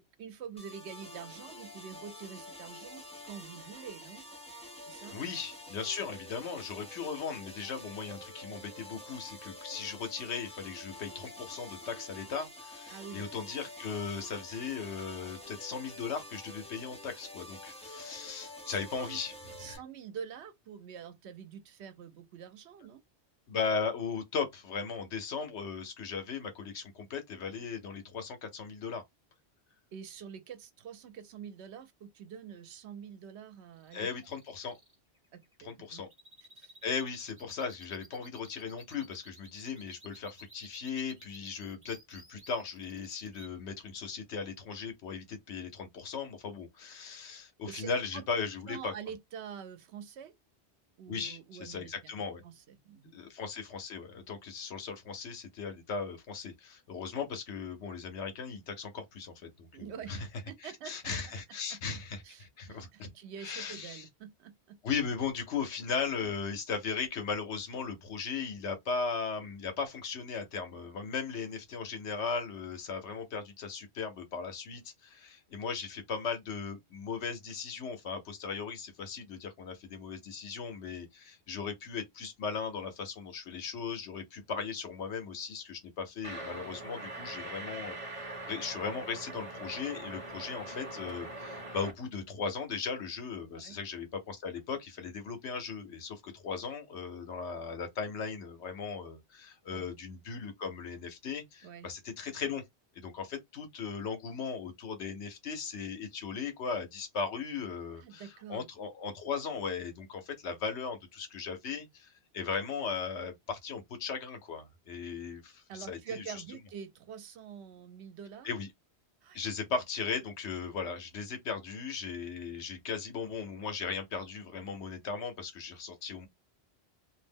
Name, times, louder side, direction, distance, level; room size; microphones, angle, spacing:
voice 1, 0.0-4.2 4.9-5.2 12.9-13.3 18.6-19.2 19.6-23.0 29.9-34.1 35.3-36.0 36.6-36.7 47.7-48.3 48.7-50.3 51.0-53.1 59.7-61.1 61.7-61.8 62.2-64.8 93.5-93.8 99.7-99.9 101.6-101.9 108.0-108.7 115.7-118.5 119.2-119.5, right 7 dB, 80° right, 0.9 m, -46 dB
sound 1, 0.6-19.8, left 1 dB, 10° left, 0.5 m, -48 dB
voice 2, 5.1-19.3 19.6-19.8 23.5-29.0 33.9-34.8 35.6-36.1 36.8-48.9 51.1-52.4 53.1-60.3 60.6-63.1 63.4-64.1 64.8-87.9 88.5-102.6 102.9-116.2 118.4-118.7 119.3-126.3, left 5 dB, 85° left, 1.1 m, -37 dB
sound 2, 33.7-43.5, right 1 dB, 10° right, 0.8 m, -56 dB
sound 3, 86.2-91.9, right 2 dB, 30° right, 1.1 m, -42 dB
2.5 x 2.0 x 3.4 m
omnidirectional pair, 1.1 m